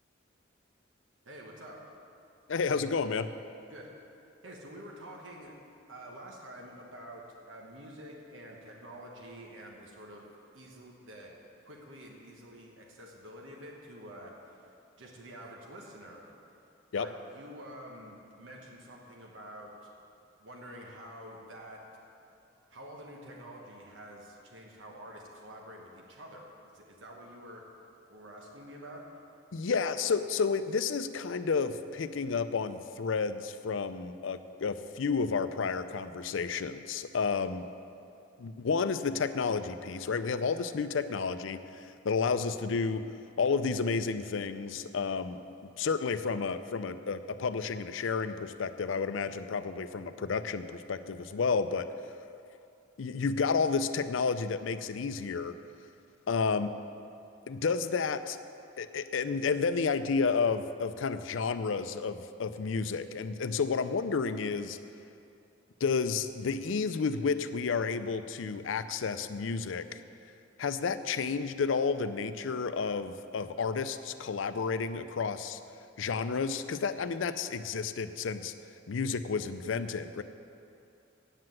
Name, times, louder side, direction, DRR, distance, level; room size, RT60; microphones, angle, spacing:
voice 1, 1.2-1.8 3.7-3.9 4.4-5.6 5.9-10.3 10.5-11.3 11.6-14.7 15.0-16.3 16.9-19.9 20.4-21.8 22.7-26.5 26.7-27.7 28.1-29.0, equal, 90° right, -1 dB, 1.3 m, -48 dB
voice 2, 2.5-3.3 16.9-17.1 29.5-37.7 38.4-43.1 43.4-51.9 53.0-55.5 56.3-56.7 57.5-58.4 58.8-64.8 65.8-70.0 70.6-75.6 76.0-78.5 78.9-80.2, left 5 dB, 90° left, 11 dB, 0.5 m, -31 dB
9.0 x 7.7 x 7.6 m, 2.7 s
head